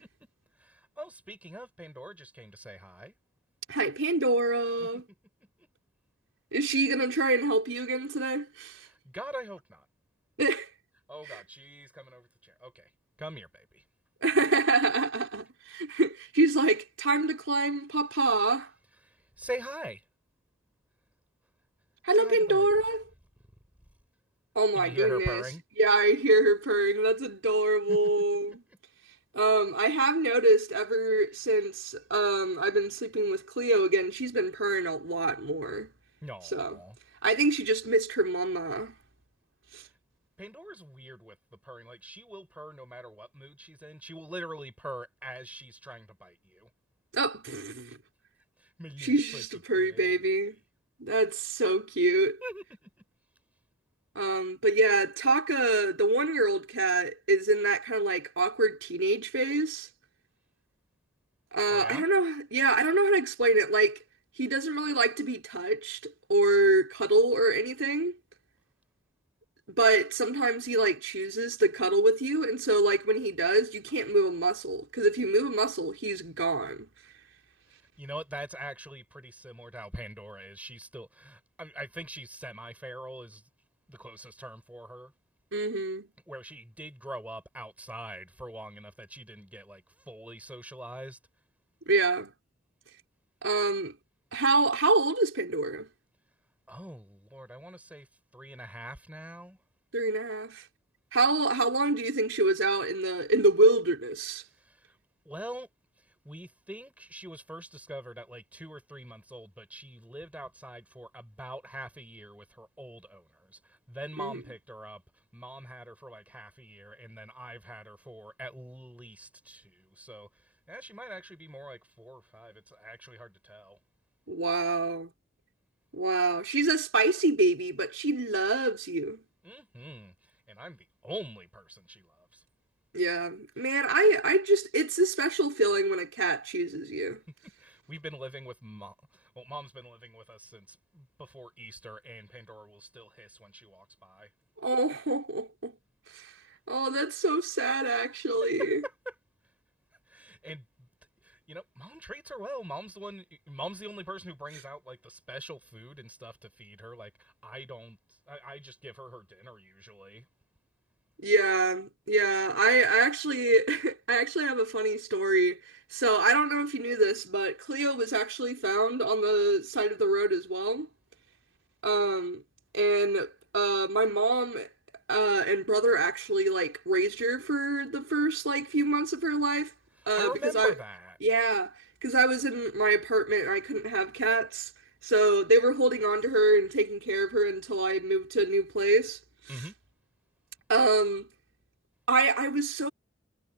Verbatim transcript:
Oh, speaking of, Pandora just came to say hi. Hi, Pandora. Is she gonna try and help you again today? God, I hope not. Oh God, she's coming over to the chair. Okay, come here, baby. She's like, time to climb, Papa. Say hi. Hello, hi, Pandora. Oh my goodness. Yeah, I hear her purring. That's adorable. um, I have noticed ever since um I've been sleeping with Cleo again, she's been purring a lot more. No. So, I think she just missed her mama. Pandora's weird with the purring. Like, she will purr no matter what mood she's in. She will literally purr as she's trying to bite you. Oh. She's just a purry baby. That's so cute. um, but yeah, Taka, the one-year-old cat, is in that kind of, like, awkward teenage phase. Uh, yeah. I don't know. Yeah, I don't know how to explain it. Like, he doesn't really like to be touched or cuddle or anything. But sometimes he, like, chooses to cuddle with you, and so, like, when he does, you can't move a muscle. Because if you move a muscle, he's gone. You know what? That's actually pretty similar to how Pandora is. She's still... I, I think she's semi-feral is the closest term for her. Mm-hmm. Where she did grow up outside for long enough that she didn't get, like, fully socialized. Yeah. Um, how, how old is Pandora? Oh, Lord, I want to say three and a half now. Three and a half. How how long do you think she was out in the in the wilderness? Well, we think she was first discovered at like two or three months old, but she lived outside for about half a year with her old owners. Then Mom mm. picked her up. Mom had her for like half a year, and then I've had her for at least two. So, yeah, she might actually be more like four or five. It's actually hard to tell. Wow. Wow, she's a spicy baby, but she loves you. Mm-hmm. And I'm the only person she loves. Yeah, man, I, I just, it's a special feeling when a cat chooses you. We've been living with Mom. Well, Mom's been living with us since before Easter, and Pandora will still hiss when she walks by. Oh, oh, that's so sad, actually. And... you know, Mom treats her well. Mom's the one, Mom's the only person who brings out, like, the special food and stuff to feed her. Like, I don't, I, I just give her her dinner, usually. Yeah, yeah, I, I actually, I actually have a funny story. So, I don't know if you knew this, but Cleo was actually found on the side of the road as well. Um, and, uh, my mom, uh, and brother actually, like, raised her for the first, like, few months of her life. Uh, I remember because I, that. Yeah, because I was in my apartment and I couldn't have cats, so they were holding on to her and taking care of her until I moved to a new place. Mm-hmm. Um, I I was so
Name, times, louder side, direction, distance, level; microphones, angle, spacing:
voice 1, 0.6-3.1 4.8-5.0 8.8-9.9 11.1-12.9 13.2-13.8 19.0-20.0 22.1-22.7 24.7-25.6 27.9-28.1 36.2-37.0 40.4-41.4 41.6-46.7 48.6-49.4 49.8-50.1 52.4-52.9 61.7-62.0 78.0-83.4 83.9-85.1 86.3-91.2 96.7-98.1 98.3-99.6 104.6-105.0 105.2-105.7 106.2-115.0 115.3-120.3 120.7-123.8 129.4-130.1 130.5-132.4 137.4-144.3 147.8-148.0 148.6-149.1 150.1-150.7 151.2-160.3 180.2-181.2 189.5-189.7, right 1 dB, 5° right, 6.1 m, -43 dB
voice 2, 3.7-5.0 6.5-8.8 10.4-10.7 11.3-11.4 14.2-18.7 22.0-23.0 24.6-25.4 25.8-28.6 29.3-35.9 36.5-36.8 37.2-39.0 39.7-39.8 47.1-48.0 49.0-50.6 51.0-52.4 54.2-59.9 61.5-64.0 64.4-68.2 69.7-76.9 85.5-86.1 91.9-92.3 93.4-93.9 94.3-95.9 99.9-100.6 101.1-104.4 114.2-114.4 124.3-125.1 125.9-129.2 132.9-137.2 144.6-145.7 146.1-146.3 146.7-148.8 161.2-165.6 165.9-170.9 171.8-172.4 172.7-174.7 175.1-179.7 180.1-180.7 181.2-181.7 182.0-184.7 185.0-189.2 190.7-191.3 192.1-192.9, right 2 dB, 75° right, 4.2 m, -26 dB
head